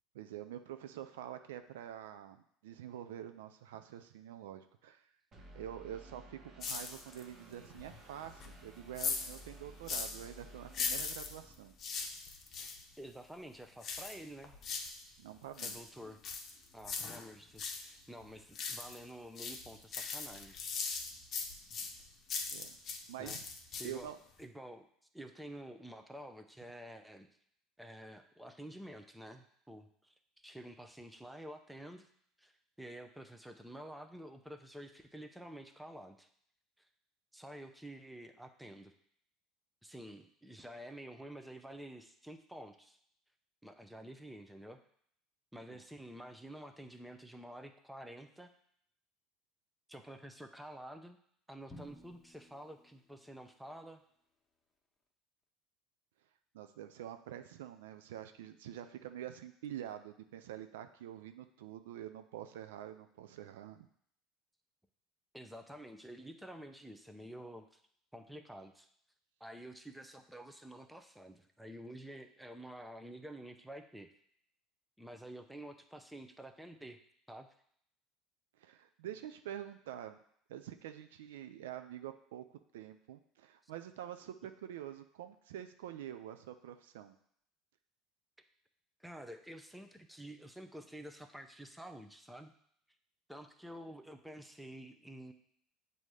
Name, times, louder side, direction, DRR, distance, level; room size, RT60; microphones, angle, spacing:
voice 1, 0.1-5.1 5.5-11.7 15.2-15.8 22.5-22.8 23.1-23.5 23.8-24.2 45.7-45.8 56.5-63.9 78.6-80.2 80.5-87.2, right 11 dB, 85° right, 9 dB, 0.4 m, -47 dB
sound 1, 5.3-11.8, right 1 dB, 40° right, 1.2 m, -56 dB
sound 2, 6.6-7.3 7.7-10.2 10.7-12.8 13.8-15.0 15.4-17.9 18.2-19.0 19.4-23.0 23.3-24.1 24.4-24.5, left 5 dB, 45° left, 0.8 m, -40 dB
voice 2, 13.0-14.6 15.6-16.2 16.7-20.6 23.2-23.4 23.8-24.1 24.4-24.9 25.1-27.3 27.8-30.1 30.4-32.1 32.4-32.5 32.8-36.3 36.8-36.9 37.3-38.9 39.8-43.0 43.6-44.8 45.5-48.5 49.9-51.2 51.5-54.0 65.3-67.8 68.1-68.9 69.4-74.1 75.0-77.0 77.3-77.5 89.0-92.5 93.3-95.3, right 1 dB, 5° right, 6 dB, 0.6 m, -49 dB
Drum, 51.7-53.7, left 1 dB, 20° left, 1.3 m, -56 dB
7.4 x 2.7 x 4.8 m, 0.67 s
hypercardioid pair, 85°, 0 cm